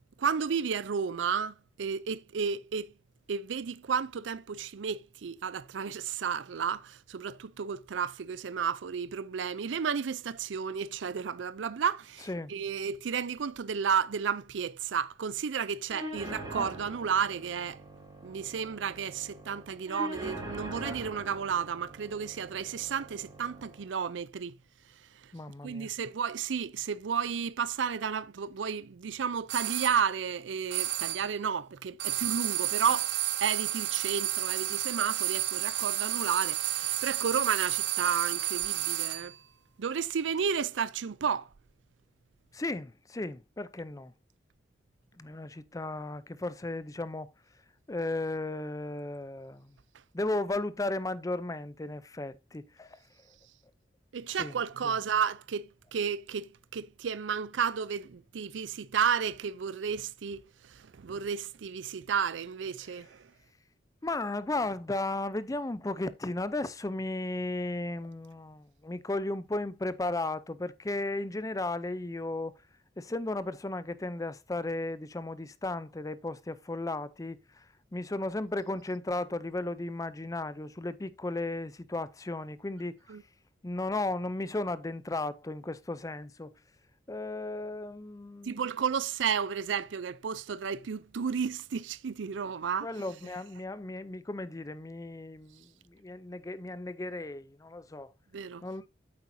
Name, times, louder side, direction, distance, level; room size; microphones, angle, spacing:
voice 1, 0.2-2.9 3.3-17.8 18.2-24.5 25.2-25.3 25.6-33.1 33.4-39.3 39.8-41.5 54.1-63.2 83.1-83.2 88.4-92.9 98.3-98.6, right 7 dB, 85° right, 0.5 m, -32 dB
sound 1, 15.9-23.9, right 1 dB, 20° right, 3.7 m, -43 dB
voice 2, 25.3-25.9 42.5-44.1 45.2-47.3 47.9-49.8 50.1-53.0 54.3-54.5 54.8-54.9 62.9-63.0 64.0-72.5 73.0-77.7 77.9-83.0 83.6-86.5 87.1-88.6 92.8-98.1 98.6-98.9, left 2 dB, 20° left, 0.5 m, -35 dB
sound 2, 29.5-30.0 30.7-31.3 32.0-39.4, right 13 dB, 65° right, 0.9 m, -31 dB
8.6 x 8.1 x 2.7 m
head